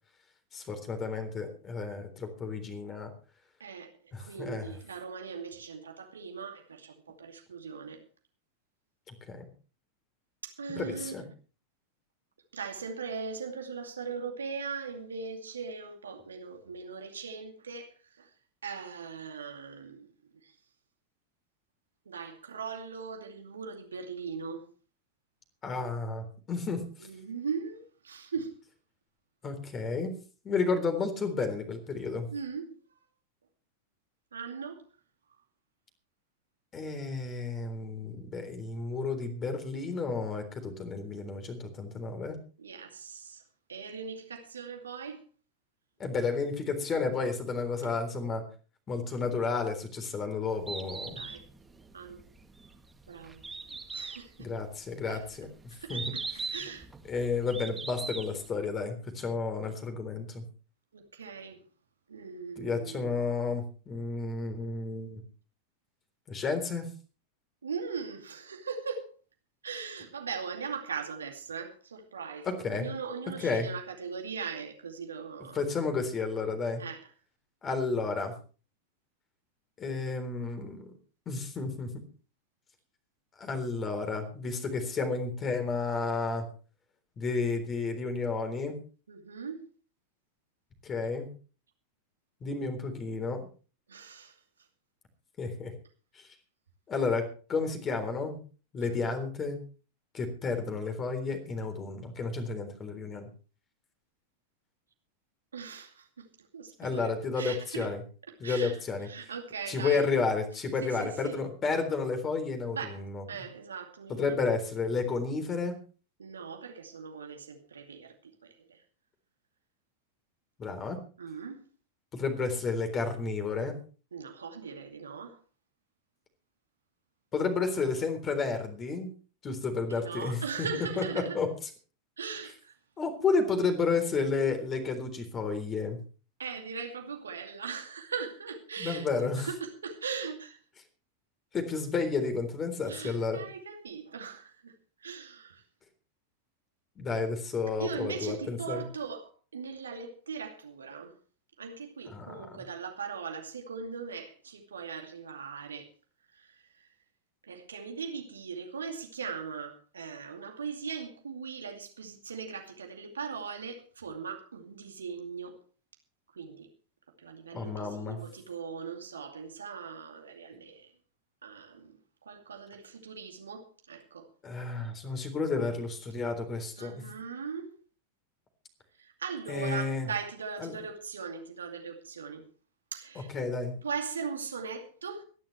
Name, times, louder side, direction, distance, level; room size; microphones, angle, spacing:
voice 1, 0.5-3.1 4.1-4.7 9.1-9.5 10.7-11.2 25.6-26.9 29.4-30.2 30.4-32.3 36.7-42.4 46.0-48.4 48.9-51.2 54.4-56.0 56.4-56.5 57.1-60.4 62.6-65.2 66.3-66.9 72.4-72.9 73.4-73.7 75.5-76.8 77.6-78.3 79.8-80.9 81.3-82.0 83.4-86.5 87.2-88.8 90.8-91.3 92.4-93.5 95.4-95.7 96.1-96.3 96.9-98.4 98.7-99.6 100.1-103.3 106.8-108.0 108.4-109.1 109.7-113.3 114.1-115.8 120.6-121.0 122.1-123.8 127.3-129.1 129.4-130.7 131.0-131.5 133.0-136.0 138.8-139.5 141.5-143.4 147.0-148.9 152.1-152.5 167.5-168.3 174.4-177.1 179.5-180.1 180.6-180.8 183.3-183.8, left 4 dB, 25° left, 3.8 m, -32 dB
voice 2, 3.6-8.0 10.4-11.1 12.5-18.3 18.6-20.1 20.4-20.6 22.1-24.7 27.0-28.6 32.3-33.0 34.3-34.9 42.6-43.4 43.7-45.2 51.1-51.5 51.9-52.2 53.1-53.4 53.7-54.5 55.1-55.2 55.7-56.2 56.5-56.9 60.9-61.6 62.1-63.2 67.6-69.1 69.6-75.6 76.8-77.1 89.1-89.6 93.9-94.4 98.8-99.0 105.5-106.3 106.5-107.9 108.4-108.8 109.0-110.1 110.8-111.4 112.7-114.4 116.2-118.8 121.2-121.6 124.1-125.4 129.9-131.4 132.2-132.7 136.4-139.1 139.4-140.6 142.9-144.7 145.0-145.6 147.8-151.1 151.6-155.9 156.3-156.9 157.5-165.6 166.3-166.7 167.2-170.9 171.4-172.0 172.3-174.3 176.8-177.7 179.0-182.5 182.9-183.3 183.8-185.2, right 5 dB, 70° right, 2.4 m, -39 dB
Bird, 50.5-58.5, right 4 dB, 10° right, 2.0 m, -40 dB
24.5 x 11.0 x 3.3 m
figure-of-eight pair, 90°, 0 cm